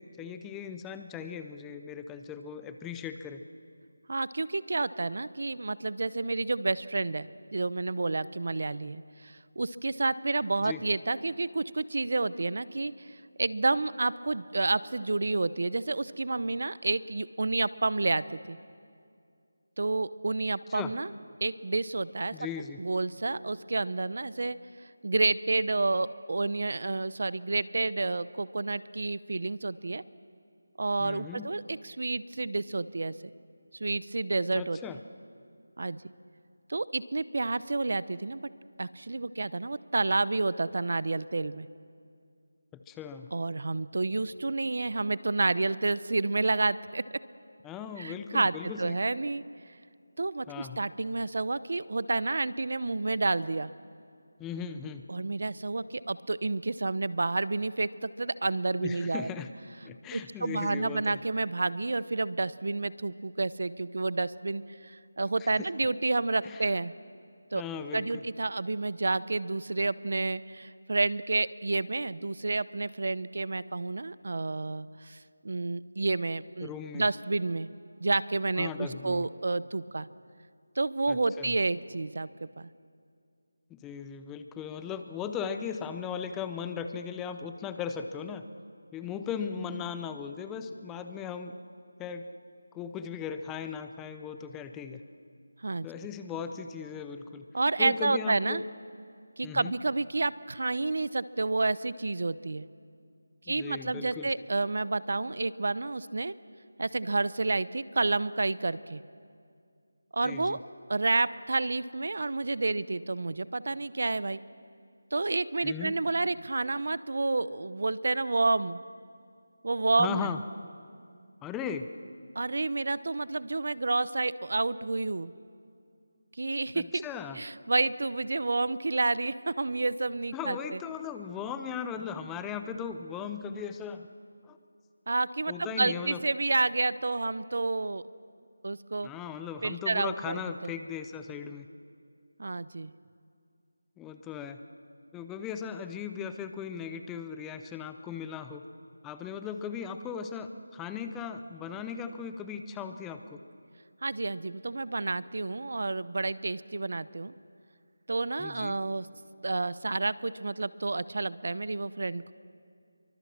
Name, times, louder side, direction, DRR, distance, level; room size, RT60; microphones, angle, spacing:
voice 1, 0.0-3.4 10.6-10.8 20.7-20.9 22.3-22.8 31.0-31.5 34.5-35.0 42.9-43.3 47.6-49.0 50.5-50.8 54.4-55.1 58.8-59.5 59.8-61.2 65.4-65.7 66.4-66.7 67.5-68.1 76.6-77.1 78.6-79.3 81.1-81.6 83.7-88.4 88.9-91.5 92.0-92.3 92.7-95.0 95.8-97.5 97.8-98.6 99.4-99.7 103.5-104.3 110.2-110.6 115.6-116.0 120.0-120.4 121.4-121.9 126.7-127.4 130.3-134.1 134.4-134.6 135.5-136.2 139.0-141.7 144.0-144.6 145.1-148.6 149.0-153.4 158.4-158.8, left 7 dB, 10° left, 8 dB, 0.6 m, -38 dB
voice 2, 4.1-18.6 19.8-21.1 21.4-22.3 22.8-24.6 25.0-30.0 30.8-33.1 33.8-34.8 35.8-36.0 36.7-38.5 38.8-41.7 43.3-47.0 48.0-49.4 50.2-53.7 55.1-59.3 60.1-66.9 67.5-67.6 67.9-75.2 75.4-76.7 76.9-77.7 78.0-80.1 80.8-82.7 95.6-95.9 97.5-98.6 99.4-102.7 103.5-106.3 106.8-109.0 110.1-110.6 110.9-114.4 115.1-118.8 119.6-120.3 122.4-125.3 126.4-127.0 127.3-130.8 135.1-138.0 138.6-139.1 139.6-140.7 142.4-142.9 154.0-157.3 158.1-159.1 159.4-162.3, right 3 dB, 60° right, 17 dB, 0.7 m, -30 dB
29.0 x 23.5 x 7.5 m, 2.3 s
figure-of-eight pair, 170°, 0 cm